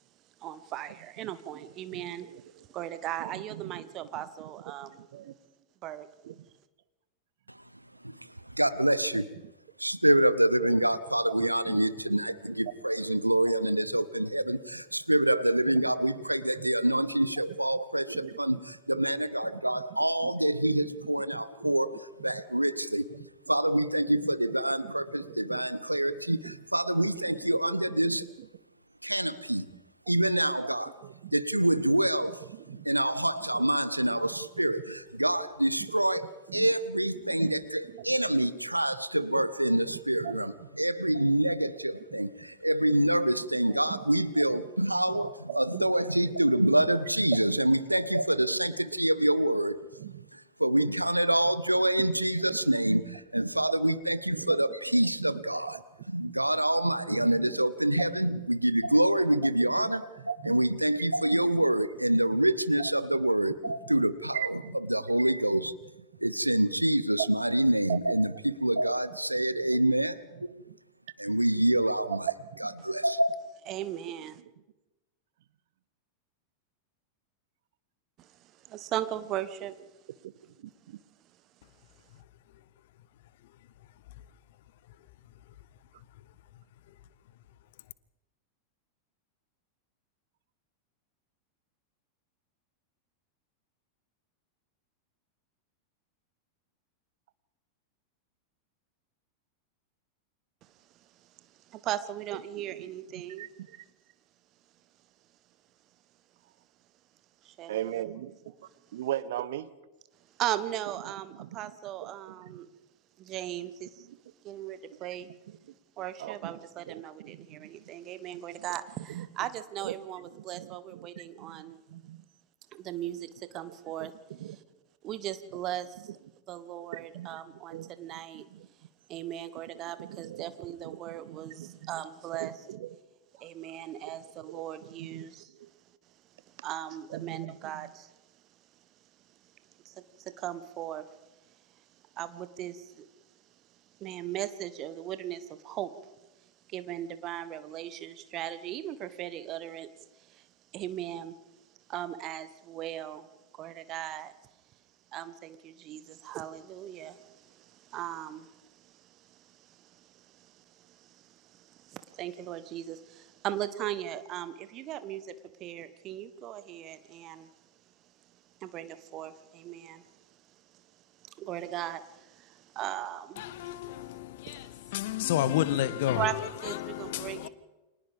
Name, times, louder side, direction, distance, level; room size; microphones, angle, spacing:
voice 1, 0.4-5.0 5.8-6.1 73.7-74.4 78.2-78.3 78.7-79.9 101.7-103.5 103.7-103.8 107.4-108.0 110.4-112.7 113.2-114.1 114.4-115.3 116.0-121.8 122.7-124.1 125.0-126.0 126.5-128.4 129.1-132.5 133.4-135.5 136.6-138.1 139.8-139.9 140.3-141.1 142.2-143.1 144.0-145.9 146.7-149.9 150.7-151.3 151.9-153.2 153.6-154.3 155.1-158.5 160.4-160.5 161.8-165.3 165.6-167.5 168.6-170.0 171.4-173.4 174.5-174.6 176.2-176.4 176.6-177.5, right 12 dB, 35° right, 1.2 m, -38 dB
voice 2, 3.2-3.8 4.8-5.3 6.2-6.4 9.1-9.2 11.4-12.2 16.6-16.7 18.1-18.4 20.2-20.3 21.3-21.7 24.1-24.2 24.8-24.9 25.2-25.6 26.4-26.5 27.3-27.4 28.0-28.2 30.6-30.8 31.0-31.3 32.7-32.9 33.5-33.7 34.1-34.3 35.8-35.9 36.5-36.7 39.3-39.5 39.9-40.4 43.9-44.0 45.1-45.2 45.5-45.9 46.3-46.4 46.7-46.8 47.4-47.6 50.0-50.3 52.0-52.2 52.5-52.6 53.6-53.7 54.3-54.5 55.2-55.4 56.2-56.3 57.1-57.6 57.9-58.1 58.3-58.4 59.6-59.9 60.4-60.6 62.3-62.4 63.6-63.7 64.3-64.7 67.2-67.3 67.9-68.0 69.5-69.7 70.6-70.8 72.0-72.7 80.6-81.0 103.2-103.8 107.7-108.3 108.6-109.7 111.3-111.7 112.0-112.6 114.1-114.2 115.5-115.6 116.2-116.5 116.9-117.7 118.6-118.7 119.1-119.3 119.8-120.0 120.3-121.1 121.4-121.6 121.9-122.2 124.0-124.1 124.4-124.6 126.9-127.4 127.7-128.7 130.0-130.4 130.8-132.0 132.4-133.0 134.5-134.6 135.0-135.3 135.6-135.7 137.1-137.9, right 13 dB, 55° right, 0.8 m, -39 dB
voice 3, 8.0-9.3 9.8-23.1 23.5-28.3 29.0-29.7 30.1-30.9 31.3-32.4 32.7-49.8 50.3-55.8 56.1-65.7 66.2-70.6 71.2-72.3 72.6-73.4, right 1 dB, 85° right, 0.7 m, -26 dB
voice 4, 173.4-177.5, left 12 dB, 55° left, 1.0 m, -31 dB
29.5 x 25.0 x 3.7 m
figure-of-eight pair, 90°, 0 cm